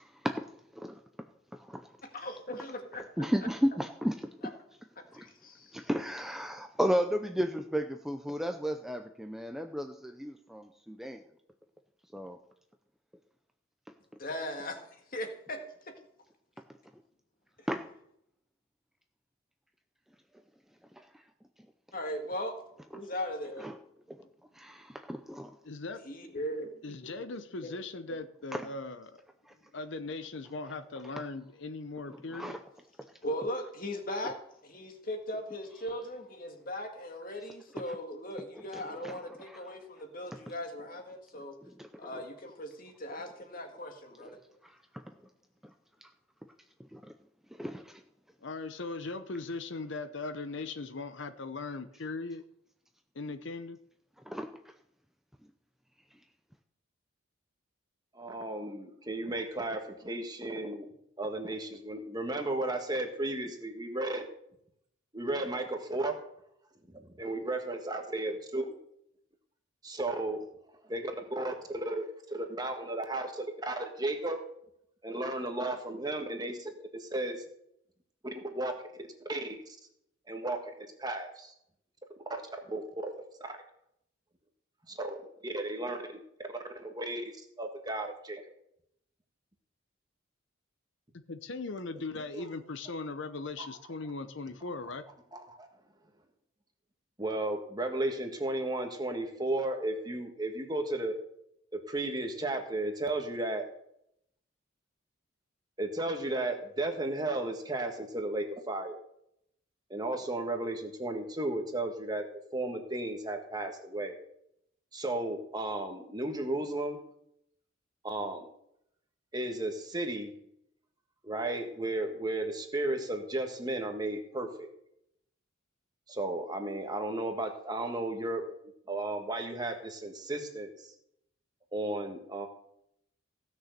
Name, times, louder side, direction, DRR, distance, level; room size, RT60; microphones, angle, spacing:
voice 1, 2.1-3.0 5.2-5.9 14.2-15.6 15.8-15.9 21.9-22.5 22.9-23.7 26.1-26.7 27.0-27.1 27.6-27.8 28.1-28.2 28.5-28.6 33.2-34.4 34.6-41.6 42.0-44.4, left 1 dB, 45° left, 4 dB, 1.9 m, -38 dB
voice 2, 3.2-4.1 5.1-5.2 5.7-11.2 12.1-12.4 17.7-17.8 21.0-21.1 23.6-23.8 24.6-25.5 28.5-28.6 32.3-32.6 38.7-39.2 39.5-39.6 41.6-41.9 44.2-44.7 45.1-45.2 46.9-47.0 47.5-48.0 54.3-54.5, equal, ahead, 5 dB, 0.5 m, -33 dB
voice 3, 25.6-26.1 26.8-29.2 29.7-32.6 48.4-52.4 53.1-53.8 91.1-95.0, left 3 dB, 65° left, 11 dB, 0.8 m, -39 dB
voice 4, 58.1-60.9 61.2-64.2 65.1-66.2 67.2-68.6 69.8-70.4 70.9-74.4 75.0-77.4 78.5-78.7 79.3-79.8 80.3-81.5 82.3-82.4 82.7-83.5 85.0-85.2 85.4-86.2 86.7-87.2 87.6-88.4 92.3-92.5 95.5-95.7 97.2-101.1 101.7-103.7 105.8-109.0 109.9-112.2 112.5-114.1 114.9-117.0 118.0-118.5 119.3-120.3 121.2-124.7 126.1-128.5 128.9-130.9 131.7-132.5, right 2 dB, 20° right, 4 dB, 1.5 m, -34 dB
16.5 x 6.5 x 6.7 m, 0.75 s
head